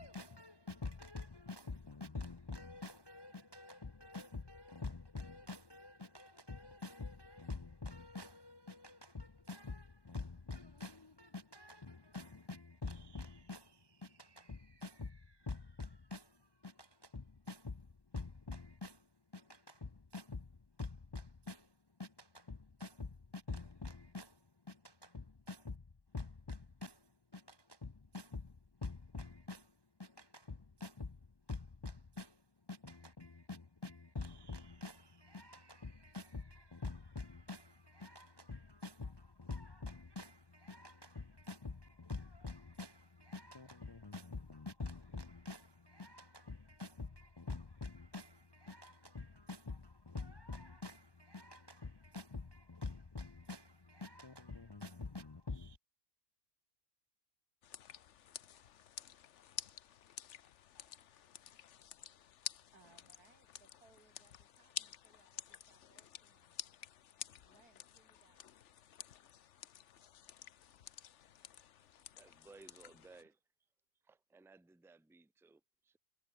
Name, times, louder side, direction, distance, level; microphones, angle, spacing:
voice 1, 0.0-55.8, left 3 dB, 35° left, 0.4 m, -47 dB
sound 1, 57.6-73.2, left 10 dB, 55° left, 1.0 m, -51 dB
voice 2, 62.7-66.6 67.4-68.5 73.2-73.3, right 4 dB, 80° right, 3.2 m, -69 dB
voice 3, 72.1-73.4 74.0-76.0, right 3 dB, ahead, 0.9 m, -60 dB
omnidirectional pair, 1.6 m